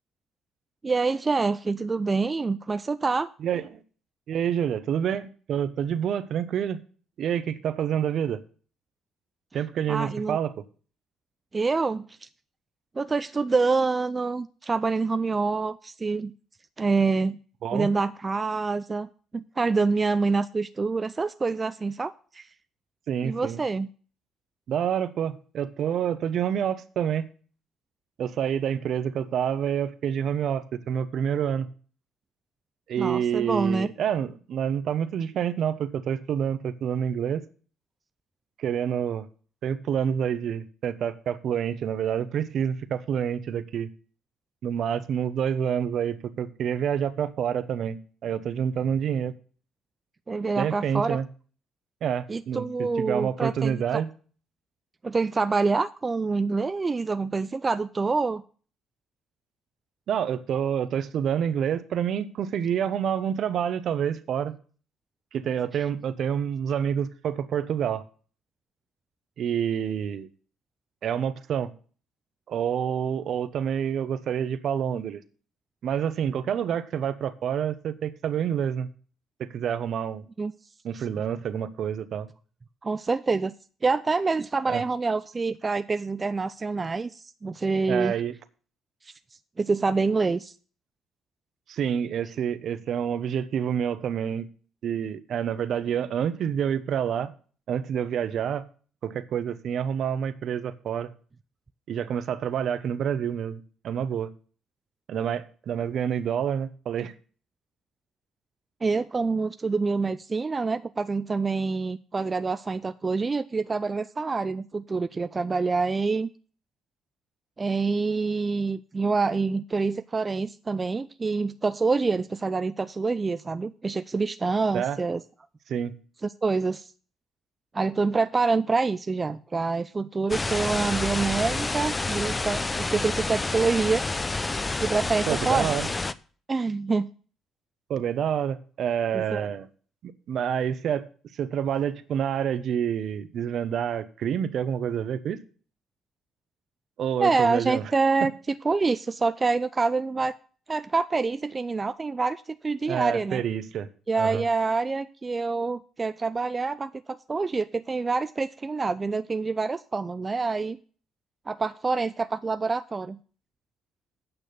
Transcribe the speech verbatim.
E aí, Jeff, tudo bem? Como é que você tá? E aí, e aí, Júlia, tudo bem? Tô, tô de boa, tranquilo. E aí, o que que tá fazendo da vida? Tempo que a gente não Ah, se eu, fala, pô. eu, eu tô estudando, trabalhando em home office, é, cuidando Bom, da casa, ajudando minha mãe nas costuras, essas coisas assim, sabe? E sim, sim. você? Da hora, pô. Eu tô, eu tô de home office também. Eu saí da empresa que eu tava e eu fiquei de home office. Esse é o meu primeiro ano. Nossa, é bom, né? E, é, não, não tá muito diferente não, porque eu tô estudando, tô estudando inglês, querendo, tenho planos aí de tentar ficar fluente. Na verdade, eu preciso ficar fluente daqui no máximo uns dois anos aí, porque eu queria viajar pra fora também. Aí eu tô juntando um dinheiro. Vai De viajar pra repente, fora. né? É, E no- se tiver uma tu pretende, tra- oportunidade. pretende trabalhar com inglês, alguma coisa assim, tradutor? Não, eu tô, eu tô estudando inglês para mim conseguir arrumar algum trabalho, talvez, fora. Que tem, eu tenho, eu tenho uns amigos que foram para Portugal. E é uma opção. Ou, ou também eu gostaria de ir para Londres. Mas assim, qualquer lugar que você vai para fora, você tem que saber o inglês, né? Se você quiser arrumar um, um freelance, alguma coisa e tal. Com certeza. E até mesmo trabalhar em É, home office para empresas internacionais, você é, e, precisa saber inglês. sim, esse, esse é um objetivo meu também. De, é, na verdade, an- antes de eu ir para lá, antes de eu viajar, qualquer coisa assim, arrumar uma empresa fora e já começar a trabalhar aqui no Brasil mesmo. É uma boa. Ainda mais, ainda mais ganhando em dólar, né? Falei, Eu, como estudo biomedicina, né, estou fazendo também pós-graduação em tecnologia, eu queria trabalhar nessa área no futuro, eu queria trabalhar em, em, em, uma- em perícia forense também, e em toxicologia, especializada em toxicologia, sabe? Mexer com tá? substâncias, Sim. essas coisas. Aí eu estou me preparando para isso já, para em futuro ser uma biomédica, de- especialista em toxicologia e preferência Pô, que da hora. forense. Pô, bem da hora. Pois é. É, mas você, você trabalha, tipo, na área de desvendar crime? Tem alguma coisa a ver com isso? Ou eu É, tô a viajando? gente é tipo isso, só que aí no caso ele vai. É porque a perícia criminal tem vários tipos de É, área, né? perícia. E aí Aham. a área que eu quero trabalhar é a parte de toxicologia, porque tem vários peritos criminais, vendendo crime de várias formas, né? Aí a parte forense, que é a parte do laboratório.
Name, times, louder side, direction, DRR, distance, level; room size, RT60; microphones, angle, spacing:
voice 1, 0.8-3.3 9.9-10.4 11.5-12.1 13.0-16.3 16.8-17.4 17.7-19.1 19.3-22.5 23.2-23.9 33.0-33.9 50.3-51.2 52.3-54.0 55.0-58.4 80.4-80.5 82.8-83.5 83.8-88.1 89.6-90.5 108.8-116.3 117.6-125.2 126.4-126.9 127.7-134.0 134.8-135.7 136.5-137.1 139.1-139.5 147.2-150.3 150.7-153.4 154.1-160.8 161.5-163.2, right 4 dB, 30° right, 12 dB, 0.4 m, -26 dB
voice 2, 3.4-3.8 4.3-6.8 7.2-8.4 9.5-10.5 17.6-17.9 23.1-23.6 24.7-27.3 28.2-31.7 32.9-37.4 38.6-39.3 39.6-43.9 44.6-49.3 50.5-51.3 52.0-54.1 60.1-64.5 65.3-68.0 69.4-70.3 71.0-71.7 72.5-75.2 75.8-78.9 79.4-80.2 80.8-82.3 84.7-84.8 87.9-88.3 91.7-94.5 94.8-97.3 97.7-98.6 99.0-101.1 101.9-104.3 105.1-107.1 124.7-125.0 125.7-125.9 135.3-135.9 137.9-139.7 140.0-141.1 141.3-145.4 147.0-147.9 152.8-153.9 154.2-154.4, right 8 dB, 65° right, 13 dB, 0.9 m, -28 dB
rain and thunder, 130.3-136.1, left 3 dB, 25° left, 0.6 m, -29 dB
9.0 x 6.0 x 6.7 m, 0.40 s
supercardioid pair, 60°, 0 cm